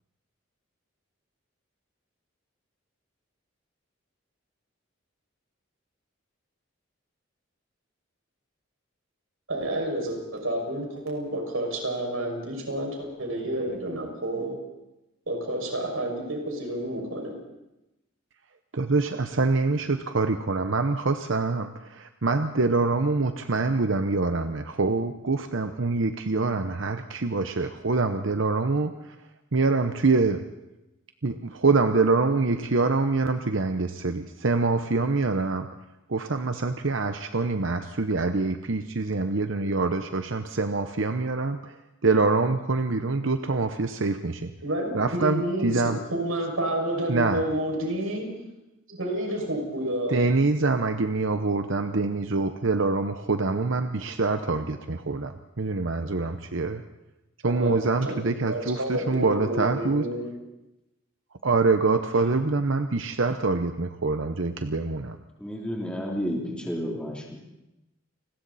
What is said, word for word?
آره علیرضا، قبول کن با کارشهروندی، چون من تو پلیر رو میدونم. خب با کارشهروندی دکو زیر و رو میکنه. داداش اصلا نمیشد کاری کنم. من میخواستم، من دلارامو مطمئن بودم یارمه. خب گفتم اون یکی یارمه، هر کی باشه خودم و دلارامو میارم توی خودم و دلارام اون یکی یارمو میارم تو گنگستری، سه مافیا میارم. گفتم مثلا توی اشکانی، مسعودی، علی ای پی چیزی هم یه دونه یارداش باشم، سه مافیا میارم، دلارام میکنیم بیرون، دو تا مافیا سیف میشیم. رفتم دیدم هومن فرمودم نه آوردی خیلی خوب بودا. دنیزم اگه می آوردم، دنیز و دلارام و خودمو، من بیشتر تارگت میخوردم. میدونی منظورم چیه؟ چون موزم تو دک از جفتشون بالاتر بود. آره گادفادر بودم، من بیشتر تارگت میخوردم جایی که بمونم. میدونی علی ای پی چرا مشکوک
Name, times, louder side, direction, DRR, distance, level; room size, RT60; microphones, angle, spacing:
voice 1, 9.5-14.5 15.3-17.3 44.6-48.3 48.9-50.2 57.4-57.8 58.0-58.1 58.5-60.3, right 1 dB, 90° right, 1 dB, 6.2 m, -30 dB
voice 2, 18.7-28.9 29.5-30.4 31.2-35.7 36.1-41.7 42.0-44.5 44.9-46.0 47.1-47.4 50.1-56.8 57.4-60.1 61.4-65.2, right 3 dB, 70° right, 8 dB, 0.9 m, -25 dB
voice 3, 65.4-67.4, equal, 5° left, -2 dB, 3.3 m, -31 dB
29.5 x 21.0 x 4.2 m, 0.94 s
head